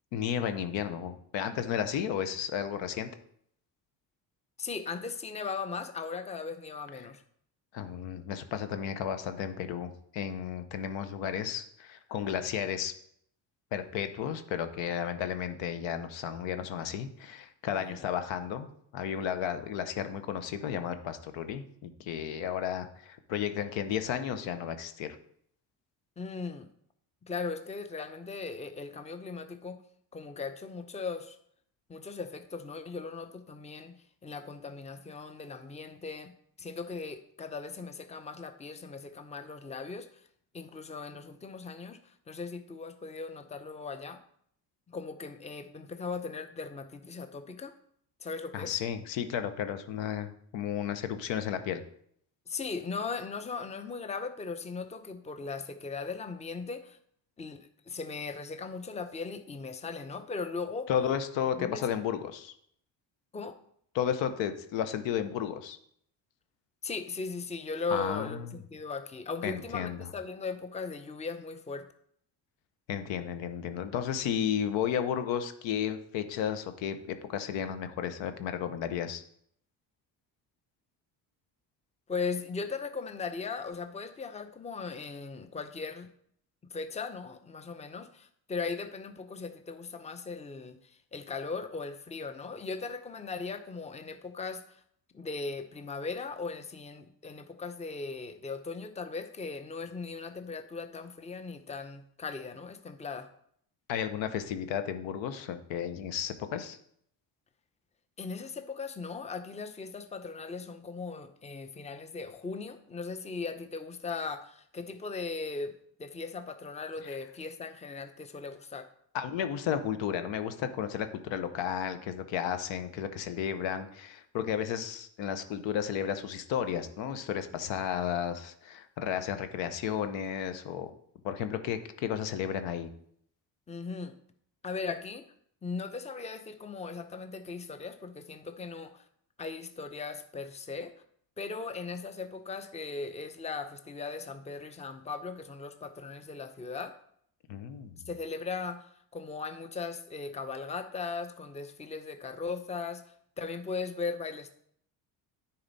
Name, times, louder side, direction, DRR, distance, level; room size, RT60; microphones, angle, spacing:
voice 1, 0.1-3.1 7.7-12.9 13.7-25.1 48.5-51.8 60.9-62.5 63.9-65.8 67.9-68.5 69.4-70.1 72.9-79.2 103.9-106.8 119.1-130.9 131.2-132.9 147.5-148.0, left 9 dB, 80° left, 9 dB, 0.9 m, -33 dB
voice 2, 4.6-7.2 17.7-18.0 26.2-26.7 27.2-29.8 30.1-31.4 31.9-36.3 36.6-40.1 40.5-42.0 42.3-44.2 44.9-47.7 48.2-48.7 52.5-57.0 57.4-60.9 61.6-61.9 63.3-63.6 66.8-71.8 82.1-86.1 86.7-94.8 95.1-103.3 108.2-115.7 116.0-118.9 133.7-134.2 134.6-135.3 135.6-139.0 139.4-140.9 141.4-146.9 148.1-154.5, left 4 dB, 15° left, 9 dB, 0.7 m, -38 dB
9.7 x 4.3 x 4.1 m, 0.67 s
supercardioid pair, 80°, 44 cm